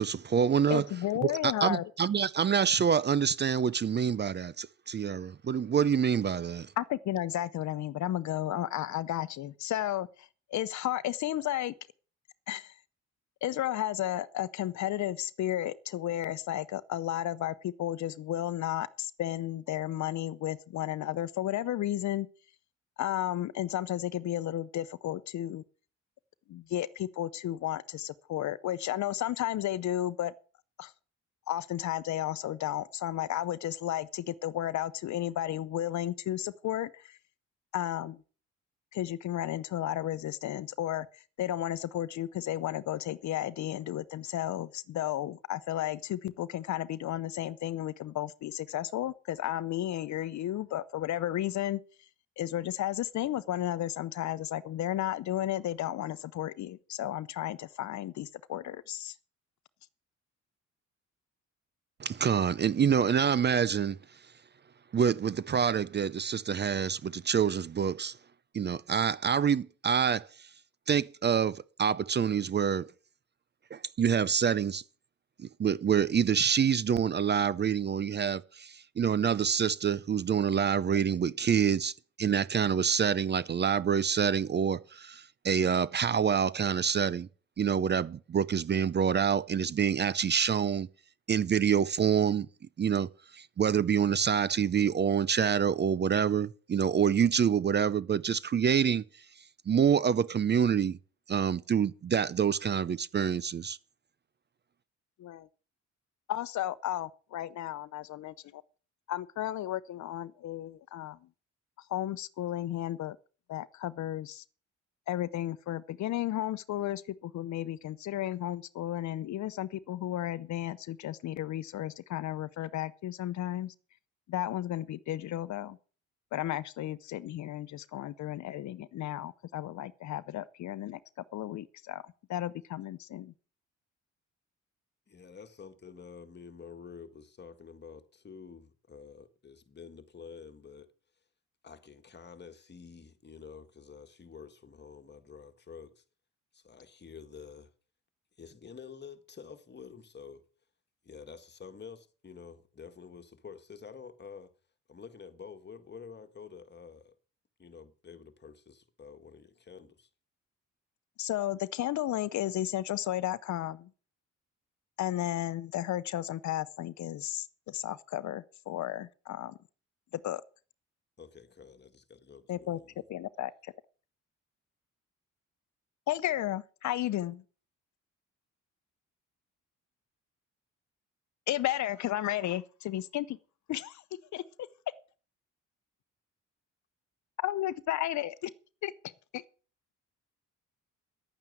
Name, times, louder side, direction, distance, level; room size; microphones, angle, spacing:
voice 1, 0.0-0.8 1.2-6.7 62.0-64.0 64.9-68.2 68.5-70.3 70.9-72.9 73.7-74.8 75.4-81.9 82.2-87.3 87.6-90.9 91.3-92.5 92.8-99.0 99.7-101.0 101.3-103.8, right 7 dB, 35° right, 0.6 m, -27 dB
voice 2, 0.7-1.9 6.8-11.7 12.5-12.7 13.4-22.3 23.0-25.6 26.5-30.3 30.8-30.9 31.5-37.2 37.7-38.2 38.9-41.1 41.4-51.8 52.4-59.1 105.2-105.5 106.3-108.6 109.1-111.2 111.9-113.2 113.5-114.4 115.1-123.7 124.3-125.8 126.3-131.0 131.3-133.3 161.2-163.9 165.0-169.6 170.1-170.4 172.5-172.8 173.1-173.7 176.1-177.4 181.5-183.4 183.7-184.0 184.3-184.4 187.4-188.3 188.8-188.9, left 13 dB, 70° left, 0.7 m, -33 dB
voice 3, 135.1-140.9 141.6-146.0 146.5-147.7 148.4-150.4 151.0-154.5 154.9-157.1 157.6-160.1 171.2-173.0, left 6 dB, 35° left, 1.7 m, -49 dB
11.0 x 8.9 x 7.6 m
cardioid pair, 90°, 30 cm